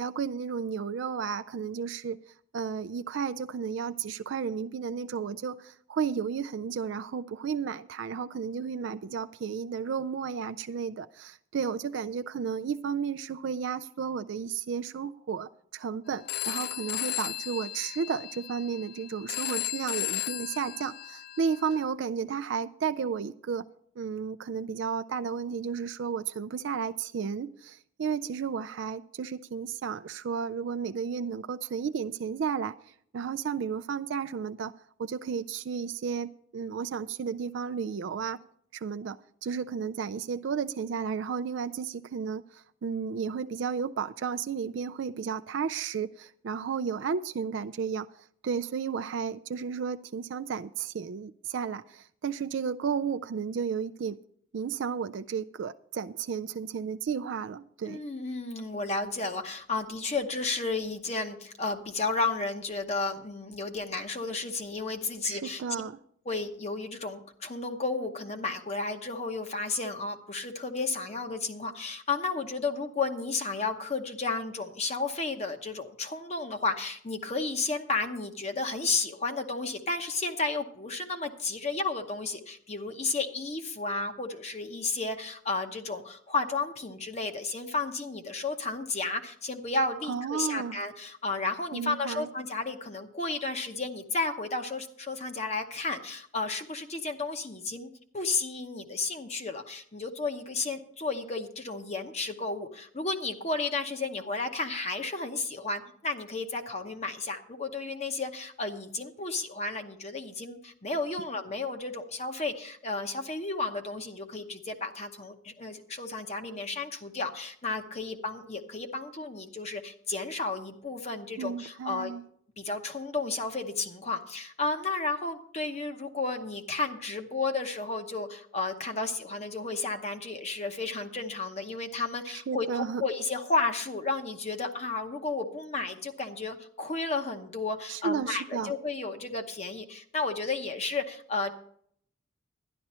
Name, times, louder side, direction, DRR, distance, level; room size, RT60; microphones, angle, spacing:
voice 1, 0.0-23.6 24.0-34.7 35.0-38.4 38.7-54.2 54.5-58.0 65.2-65.9 90.1-90.8 91.7-92.3 121.4-122.2 132.5-133.0 137.9-138.7, right 6 dB, 70° right, 11 dB, 0.4 m, -33 dB
Telephone, 16.3-21.8, left 15 dB, 50° left, 0.4 m, -35 dB
voice 2, 57.8-65.6 66.3-122.1 122.6-141.5, left 3 dB, 35° left, 5 dB, 0.9 m, -32 dB
11.5 x 11.0 x 4.3 m, 0.64 s
head